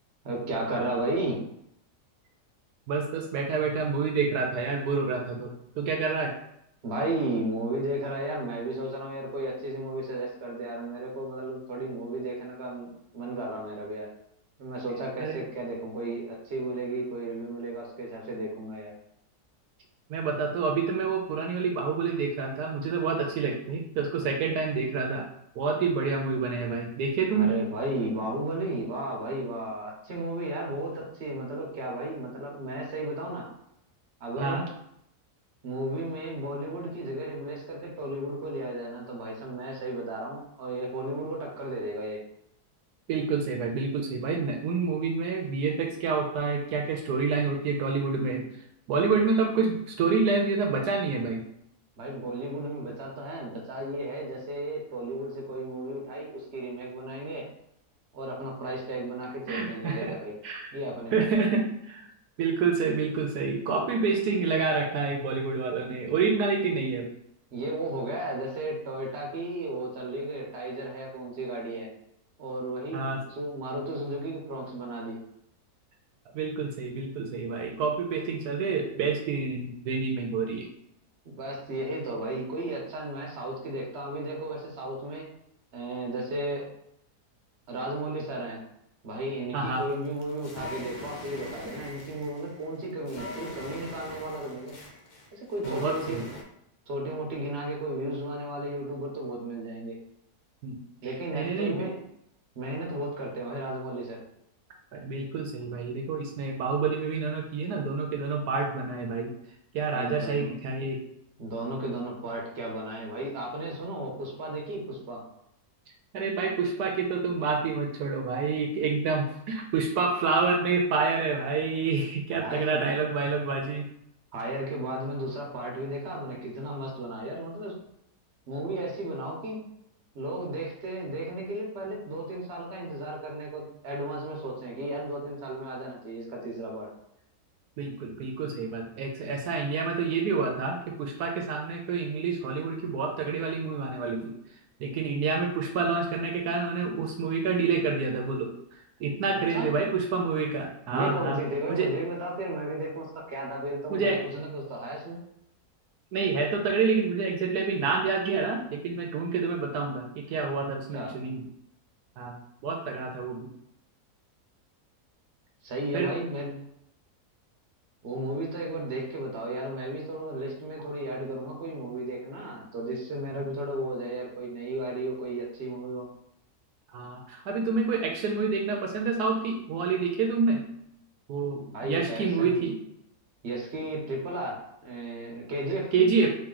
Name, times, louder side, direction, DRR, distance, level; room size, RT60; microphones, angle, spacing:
voice 1, 0.2-1.4 6.8-14.1 14.6-18.9 27.3-33.5 34.2-34.6 35.6-42.2 52.0-57.5 58.1-60.3 60.7-61.3 66.0-66.2 67.5-71.9 72.4-75.2 81.2-85.2 85.7-86.7 87.7-88.6 89.0-94.8 95.3-96.2 96.9-100.0 101.0-101.9 102.5-104.2 109.9-110.5 111.4-115.2 122.4-122.8 124.3-127.7 128.5-129.6 130.1-136.9 149.5-149.7 150.9-155.2 160.9-161.1 165.6-166.6 168.0-176.1 181.7-182.5 183.4-185.9, right 1 dB, 45° right, -1 dB, 1.1 m, -34 dB
voice 2, 2.9-6.3 15.2-15.4 20.1-25.3 25.6-27.5 34.4-34.6 43.1-48.5 48.9-51.4 59.5-60.1 60.4-60.7 61.1-62.1 62.4-67.1 72.9-73.2 76.3-80.7 89.5-89.9 95.6-96.2 100.6-101.9 104.9-109.3 109.7-111.0 116.1-123.9 137.8-144.3 144.8-148.5 149.0-151.4 151.7-151.9 153.9-154.2 156.1-161.4 162.2-162.4 162.6-163.5 165.9-166.1 173.3-173.4 176.9-180.6 181.3-182.8 185.9-186.3, right 4 dB, 80° right, 1 dB, 1.1 m, -28 dB
sound 1, 89.7-96.4, left 2 dB, 75° left, 0.4 m, -42 dB
3.1 x 2.9 x 3.7 m, 0.74 s
omnidirectional pair, 1.7 m